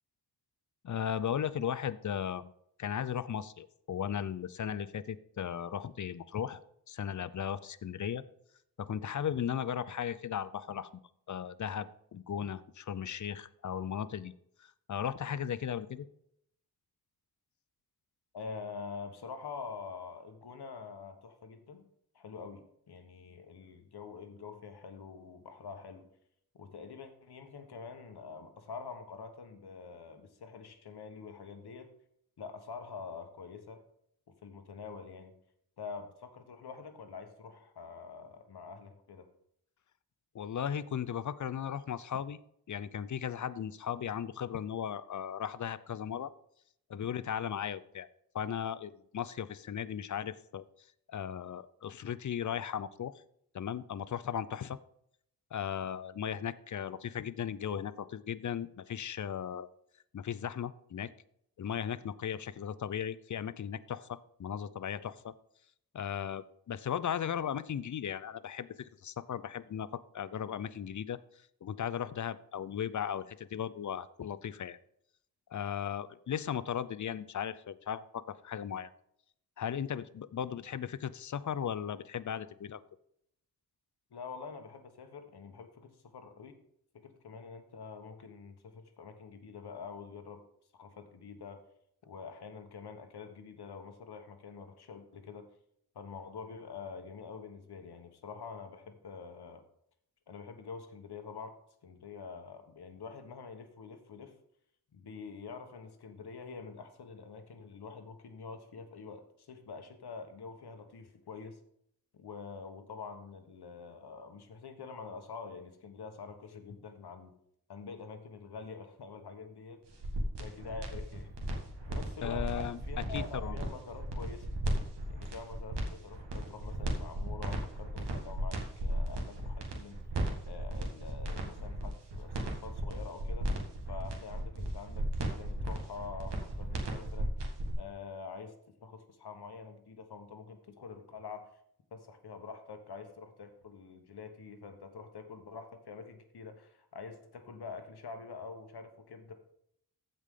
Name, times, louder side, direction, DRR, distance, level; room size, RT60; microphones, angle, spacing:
voice 1, 0.8-2.5 2.8-6.6 6.9-8.2 8.8-10.9 11.3-14.3 14.6-16.1 40.3-42.4 42.7-46.3 46.9-48.1 48.3-50.7 51.1-53.2 53.5-54.8 55.5-59.7 60.1-61.1 61.6-65.3 65.9-69.9 70.1-71.2 71.6-74.8 75.5-78.9 79.6-82.8 122.2-123.6, left 9 dB, 50° left, 15 dB, 0.5 m, -36 dB
voice 2, 18.3-21.8 22.1-26.1 26.5-31.9 32.4-33.8 34.4-35.3 35.8-39.3 84.1-86.6 86.9-90.4 90.7-91.6 92.0-95.5 95.9-99.6 100.3-101.5 101.8-104.3 104.9-111.6 112.2-117.3 117.7-119.8 120.4-121.3 121.8-122.5 122.9-124.5 125.1-130.0 130.4-133.5 133.9-141.5 141.9-149.3, left 5 dB, 70° left, 7 dB, 1.3 m, -46 dB
sound 1, 119.9-137.7, right 1 dB, 90° right, 1.9 m, -35 dB
15.0 x 5.2 x 3.7 m, 0.71 s
wide cardioid pair, 105°, 40 cm